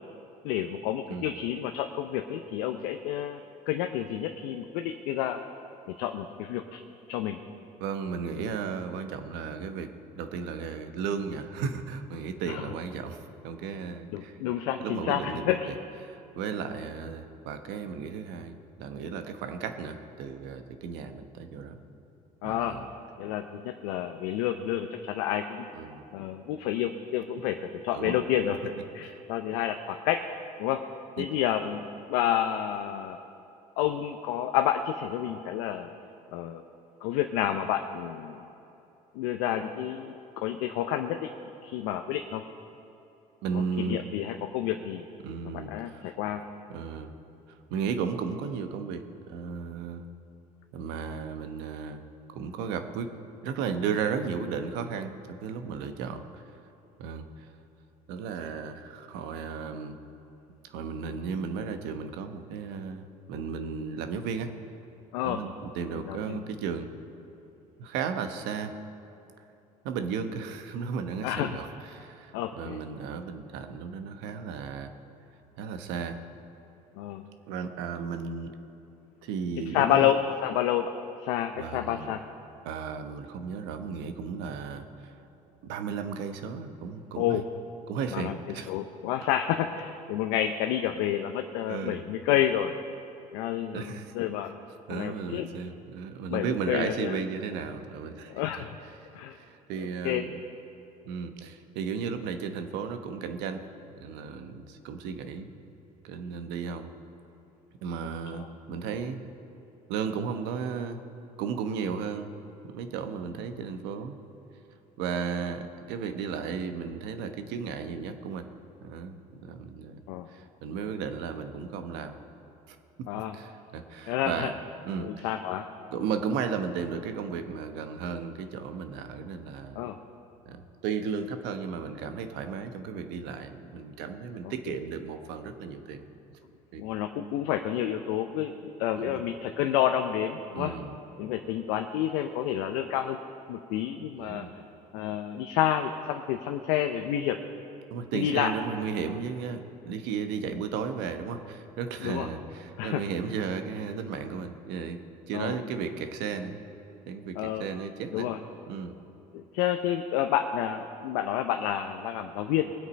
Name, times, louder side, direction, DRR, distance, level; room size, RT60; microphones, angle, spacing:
voice 1, 0.4-3.4 3.7-5.4 6.0-6.8 7.1-7.4 12.5-12.7 14.1-15.7 22.4-22.8 23.2-25.7 26.1-28.6 28.9-30.2 30.6-30.8 31.2-33.2 33.8-35.9 36.3-36.6 37.0-38.4 39.1-41.3 41.6-42.4 43.5-45.0 45.5-46.4 65.1-65.4 65.9-66.4 71.2-71.6 72.3-72.8 77.0-77.2 79.7-80.9 81.2-82.2 87.2-87.4 88.1-92.7 93.3-94.5 94.9-95.5 96.3-97.2 98.3-98.7 99.1-99.4 100.0-100.2 108.3-108.5 120.1-120.3 123.1-123.4 124.1-124.5 125.0-125.7 129.8-130.0 134.4-134.5 136.8-140.7 141.2-143.2 143.5-144.5 144.9-147.4 148.1-148.5 152.0-152.3 152.8-153.0 155.3-155.6 157.4-157.7 158.1-158.4 159.3-162.7, left 11 dB, 75° left, 6 dB, 0.7 m, -29 dB
voice 2, 7.8-9.9 10.2-14.4 14.8-15.8 16.0-21.8 22.4-22.9 25.7-26.1 27.9-28.1 29.0-29.1 31.2-31.3 43.4-44.1 45.2-46.1 46.7-47.1 47.7-50.0 50.7-52.0 52.3-53.1 53.4-56.4 57.0-57.5 58.1-60.0 60.6-64.5 65.2-66.9 67.8-68.7 69.8-74.9 75.6-76.2 77.5-78.5 79.2-80.1 81.6-82.1 82.6-85.2 85.6-87.4 87.9-88.7 91.7-92.0 93.7-94.1 94.9-98.6 99.0-100.3 101.0-103.6 104.0-105.5 106.0-106.9 107.8-109.2 109.9-111.0 111.4-112.3 112.7-114.2 115.0-118.4 118.8-120.0 120.3-122.2 122.7-122.8 123.3-124.5 124.8-125.3 125.9-129.8 130.5-136.0 136.7-136.8 139.0-139.2 140.5-141.0 144.2-144.5 147.9-155.0 155.3-156.6 157.1-158.3 158.7-159.0, right 6 dB, 70° right, 8 dB, 1.1 m, -34 dB
20.5 x 8.2 x 5.3 m, 2.9 s
hypercardioid pair, 65°, 19 cm